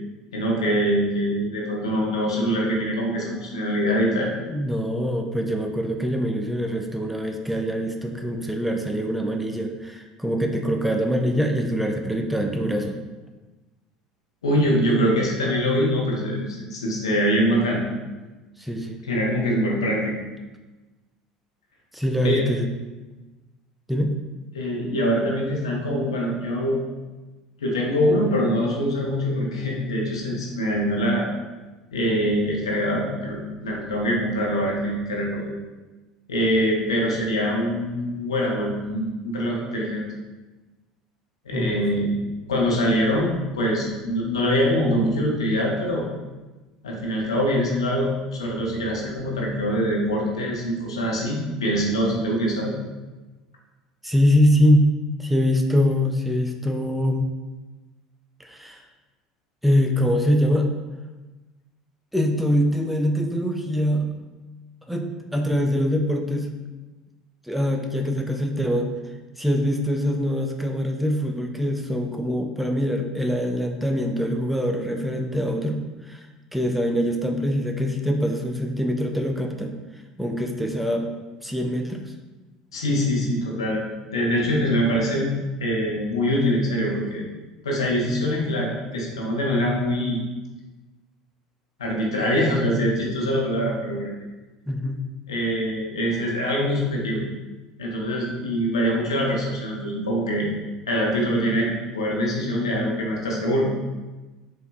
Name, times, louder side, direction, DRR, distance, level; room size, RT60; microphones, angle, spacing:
voice 1, 0.3-4.3 14.4-17.8 19.1-20.2 22.2-22.4 24.5-26.8 27.6-31.3 31.9-35.5 36.3-40.0 41.4-42.1 42.5-46.0 46.8-52.7 82.7-83.8 84.1-85.3 85.6-87.2 87.6-90.2 91.8-94.1 95.3-97.2 97.8-100.5 100.9-103.7, equal, 85° left, -2 dB, 0.7 m, -24 dB
voice 2, 4.5-13.0 18.6-19.0 21.9-22.7 23.9-24.1 41.5-41.8 54.0-54.9 55.2-57.3 58.4-58.8 59.6-60.7 62.1-64.0 64.9-65.0 65.3-66.5 67.5-68.9 69.4-76.3 76.5-79.7 80.2-81.1 81.4-82.1 94.7-95.0, equal, 5° right, 3 dB, 0.4 m, -23 dB
4.6 x 2.2 x 2.5 m, 1.2 s
hypercardioid pair, 70°, 3 cm